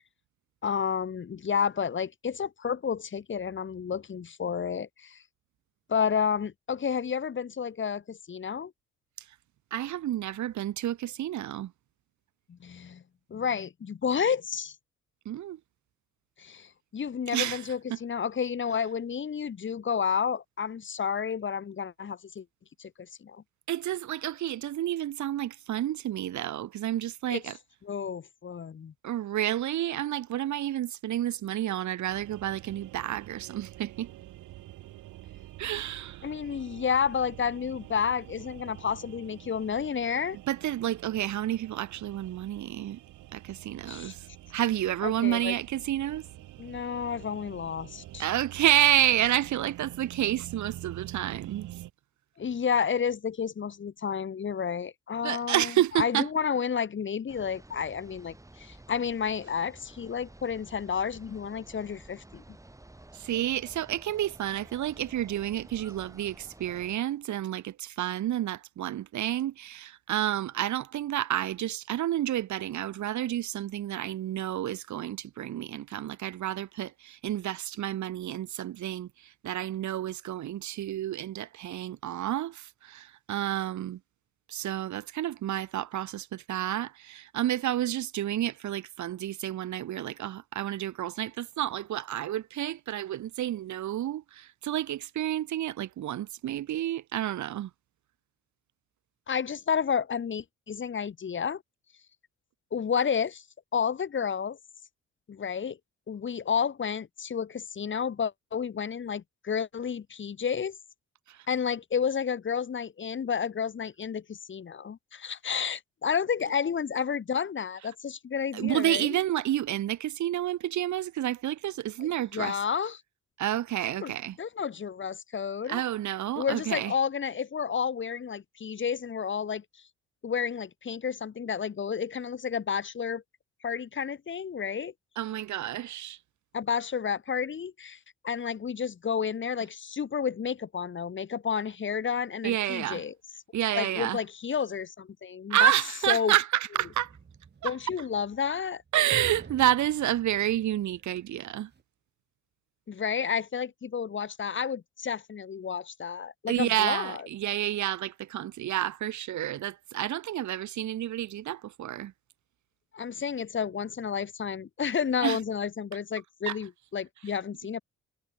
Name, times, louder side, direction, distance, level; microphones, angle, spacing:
voice 1, 0.6-5.2 5.9-8.7 12.5-13.0 13.3-14.7 16.4-22.4 22.8-22.9 23.2-23.4 27.3-27.4 27.9-28.9 36.2-40.4 43.9-44.1 45.0-45.5 46.6-48.3 52.4-62.4 99.3-101.6 102.7-103.4 103.7-104.6 105.3-105.8 106.1-110.7 111.5-119.2 122.3-123.0 124.0-124.1 124.4-125.8 126.4-129.6 130.2-133.2 133.6-134.9 136.5-138.0 138.2-143.1 143.7-145.7 146.1-146.3 147.6-148.8 152.9-157.3 162.9-167.8, left 7 dB, 40° left, 1.4 m, -31 dB
voice 2, 9.7-11.7 15.3-15.6 17.3-17.6 17.9-18.0 23.7-27.6 29.0-34.1 35.6-36.3 40.5-43.0 43.3-44.3 44.5-46.3 48.2-51.7 55.2-56.3 63.1-84.0 84.5-97.7 111.3-111.5 118.5-122.6 123.4-124.4 125.7-126.9 135.2-136.2 142.4-143.0 143.5-144.2 145.5-147.1 147.6-147.7 148.9-151.7 156.5-162.1 165.2-165.4 166.5-166.6, right 12 dB, 70° right, 1.6 m, -30 dB
sound 1, 32.1-51.9, right 16 dB, 90° right, 3.4 m, -47 dB
sound 2, 57.3-67.0, right 1 dB, 10° right, 4.3 m, -52 dB
sound 3, 146.8-151.8, right 6 dB, 35° right, 2.0 m, -47 dB
cardioid pair, 90°, 30 cm